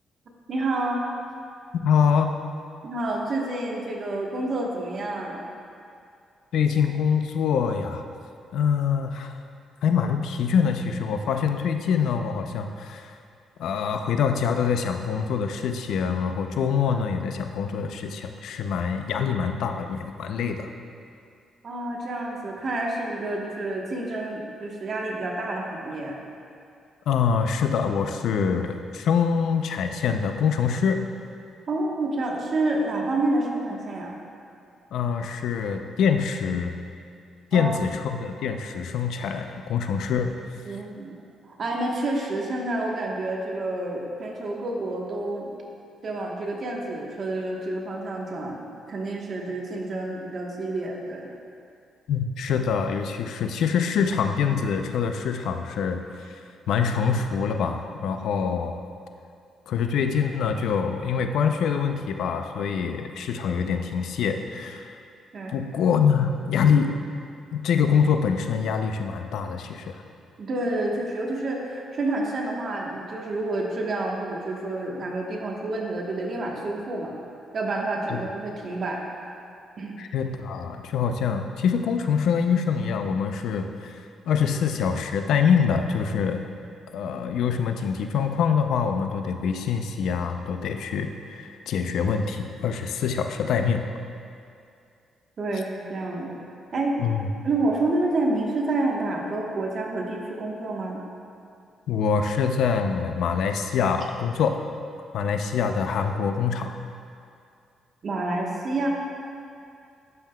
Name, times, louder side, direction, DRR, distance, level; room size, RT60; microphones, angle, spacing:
voice 1, 0.5-1.0 2.8-5.4 21.6-26.2 31.7-34.1 37.5-37.7 40.6-45.5 46.0-51.3 65.3-65.6 70.4-77.1 77.5-79.0 79.8-80.0 95.4-96.4 96.7-97.0 97.4-101.0 108.0-108.9, right 2 dB, 50° right, -1 dB, 1.1 m, -28 dB
voice 2, 1.7-2.3 6.5-8.0 8.5-9.4 9.8-13.1 13.6-20.7 27.1-31.0 34.9-36.7 37.5-40.4 52.1-56.4 56.7-58.8 59.7-64.9 65.5-67.0 67.5-70.0 78.1-78.2 80.0-86.5 86.9-93.9 95.5-95.6 97.0-97.3 101.9-104.6 105.1-106.7, left 6 dB, 75° left, 6 dB, 0.4 m, -25 dB
12.0 x 5.5 x 2.2 m, 2.4 s
cardioid pair, 90°, 0 cm